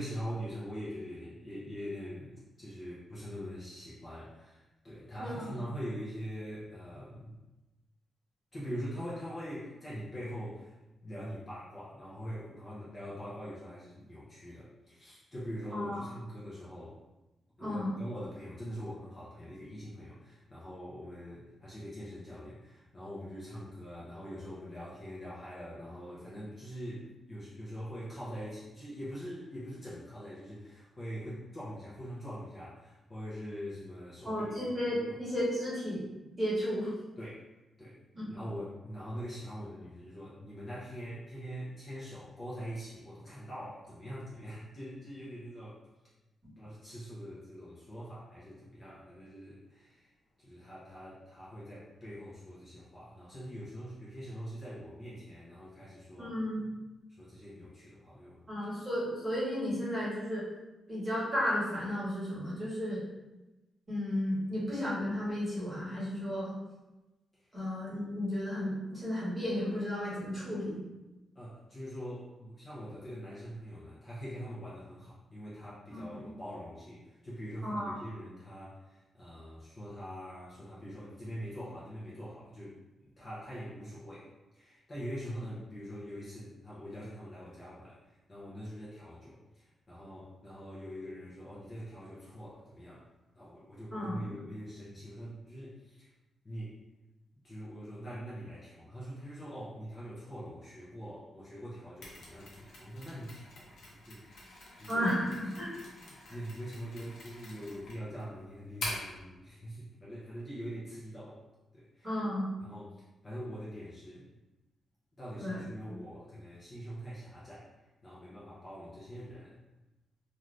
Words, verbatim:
喜欢我女生，我也觉得有点也也有点就是不是那么的喜欢。对，她她常常会有一些呃，就比如说她会她会在你背后聊你八卦，然后会然后聊的八卦有时候还是扭曲的。就比如说我去唱歌的时候，我跟嗯我的朋友真的是我很好的朋友，一个异性朋友，然后我们他是一个健身教练，然后我们就去唱歌啊，然后有时候我们聊天聊嗨了，然后反正就是有时有时候会靠在一起，其实也不是也不是整个靠在一起，就是会会撞一下，互相撞一下，或者是什么手哦，这些一些肢体接触，对对，然后嗯，我然后那个喜欢我的女生就说你们那天天天牵手勾在一起，我都看到了，怎么样怎么样，就就有点那种不知道是吃醋的这种说法还是怎么样，反正就是就是他他他会在背后说这些话，然后甚至有时候有些时候是在我面前，然后开始说嗯。说这些扭曲的话，我就啊，所所以你现在就是比较大的烦恼是什么？就是，嗯，你不想跟他们一起玩，还是说，呃，你你觉得很现在很别扭，不知道该怎么处理？呃，就是说，像我的这个男生朋友呢，他可以跟他们玩的很好，因为他比较有包容性。就比如说，可能有些人他，呃，说他说他，比如说你这边没做好，那边没做好，就他他也无所谓。但有些时候呢，比如说有一次他我邀请他们来我家玩，然后我那时候在调酒，然后然后有一个人说，哦，你这个调酒错了，怎么样？然后我我就我就会有嗯有点生气，我说就是你。就是我就说那那你来调嘛，他说他就说哦你调酒错了，我学过我学过调酒怎么样怎么样，我说那你调嘛，就就是啊，你为什么就就是有有必要这样你你你反正反正就有一点刺激到我，对，嗯，然后反正我的点是到底是不对，是因为我可能心胸太狭窄，然后没办法包容这些人，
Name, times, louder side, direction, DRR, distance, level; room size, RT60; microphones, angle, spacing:
voice 1, 0.0-7.4 8.5-10.8 11.0-17.0 17.6-34.7 35.0-35.1 37.2-37.4 37.8-38.0 38.3-45.8 46.6-50.1 50.4-56.3 57.2-58.5 64.5-64.6 67.4-67.5 71.3-93.0 93.3-96.1 96.4-96.8 97.4-105.1 106.0-111.4 111.7-112.1 112.6-114.3 115.2-117.8 118.0-119.6, equal, 25° left, -9 dB, 0.6 m, -43 dB
voice 2, 5.2-5.6 15.7-16.0 17.6-17.9 34.2-36.1 36.4-36.9 38.1-38.2 56.2-56.6 58.5-60.4 60.9-63.0 63.9-66.5 67.5-70.8 75.9-76.2 77.6-77.9 93.9-94.2 104.9-105.7 106.3-106.4 112.0-112.5 115.4-115.6, equal, 15° right, -9 dB, 1.1 m, -33 dB
Mechanisms, 102.0-109.2, left 1 dB, 70° left, 0.8 m, -45 dB
2.5 x 2.3 x 3.1 m, 1.0 s
wide cardioid pair, 170°, 0 cm